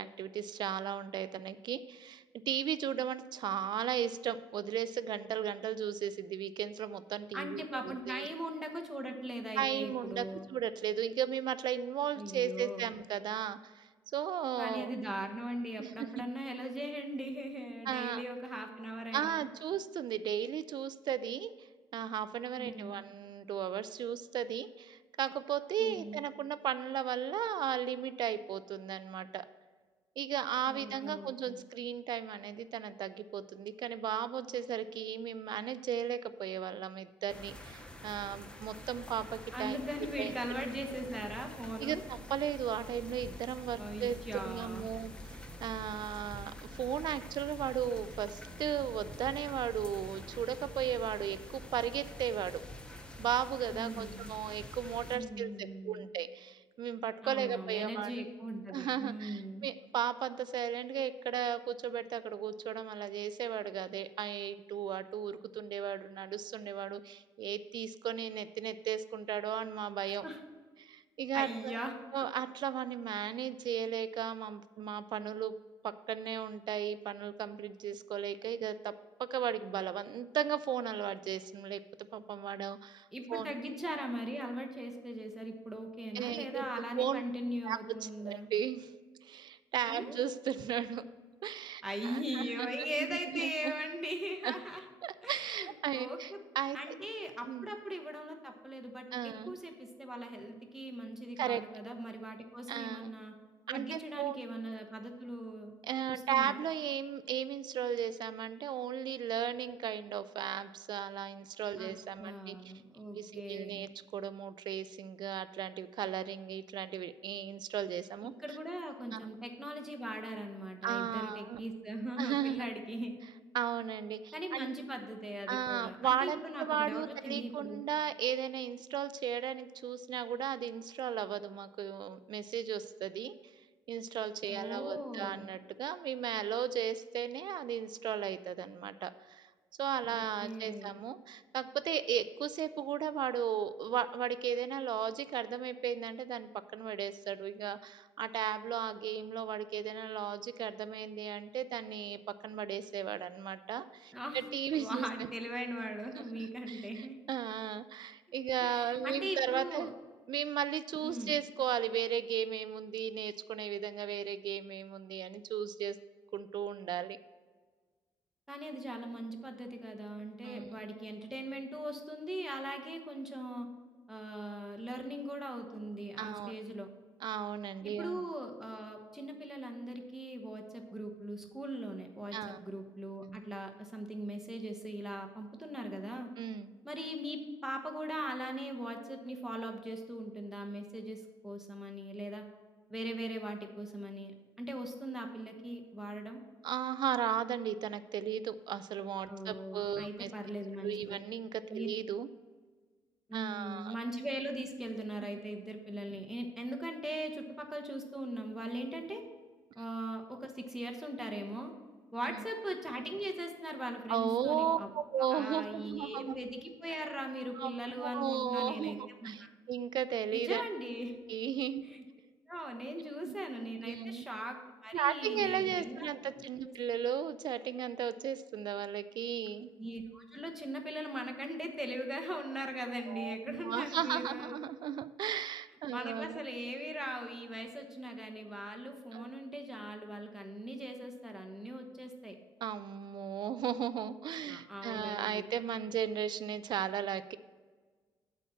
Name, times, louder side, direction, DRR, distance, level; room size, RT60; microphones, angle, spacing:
voice 1, 0.0-8.3 9.6-15.0 15.8-16.2 17.9-18.2 19.1-21.7 21.9-29.4 30.2-39.8 40.2-40.3 41.8-44.2 44.4-52.6 53.2-58.2 58.7-70.2 70.8-71.8 72.1-75.5 75.8-78.9 79.3-83.5 86.1-87.2 87.6-88.9 89.2-91.0 91.4-92.7 93.0-93.7 94.4-94.5 95.0-97.0 97.5-97.7 99.1-99.6 101.4-101.6 102.7-103.1 103.7-104.4 105.8-112.7 113.1-118.3 119.1-119.2 120.8-121.6 122.2-122.6 123.5-124.7 125.5-133.3 133.9-139.5 139.8-155.3 156.7-159.9 160.3-166.0 166.3-167.2 170.4-170.8 176.2-176.6 177.2-178.2 182.3-182.6 183.2-183.4 186.4-186.7 196.6-200.3 200.8-202.3 203.3-204.0 212.2-212.4 214.1-216.4 217.6-220.6 221.3-221.8 223.3-223.4 223.8-224.3 224.9-229.7 233.1-236.4 239.1-239.3 242.6-247.4, right 9 dB, 60° right, 15 dB, 0.4 m, -36 dB
voice 2, 7.3-10.5 12.2-12.9 14.6-19.5 22.6-23.0 25.8-26.2 30.7-31.6 39.5-42.0 43.8-44.9 53.7-54.3 55.1-56.1 57.2-59.7 70.0-70.4 71.3-71.9 83.1-88.5 89.9-90.1 91.8-94.8 95.2-96.4 96.7-103.3 103.7-105.7 106.1-106.6 111.8-113.9 118.4-123.2 124.3-127.8 134.5-135.5 140.1-141.0 154.1-154.4 154.7-157.2 158.6-159.9 161.0-161.3 168.5-173.7 174.1-176.9 177.8-186.3 186.8-192.4 192.9-196.4 199.3-201.2 201.7-201.9 203.3-209.2 209.7-211.7 212.1-214.9 215.3-219.5 220.3-221.2 221.8-222.0 222.5-226.1 226.3-226.7 229.8-234.5 235.9-242.3 244.5-245.5, right 1 dB, 5° right, 2 dB, 1.1 m, -40 dB
sound 1, 37.3-55.2, left 1 dB, 10° left, 0.7 m, -47 dB
8.2 x 4.2 x 7.1 m, 1.4 s
cardioid pair, 125°, 9 cm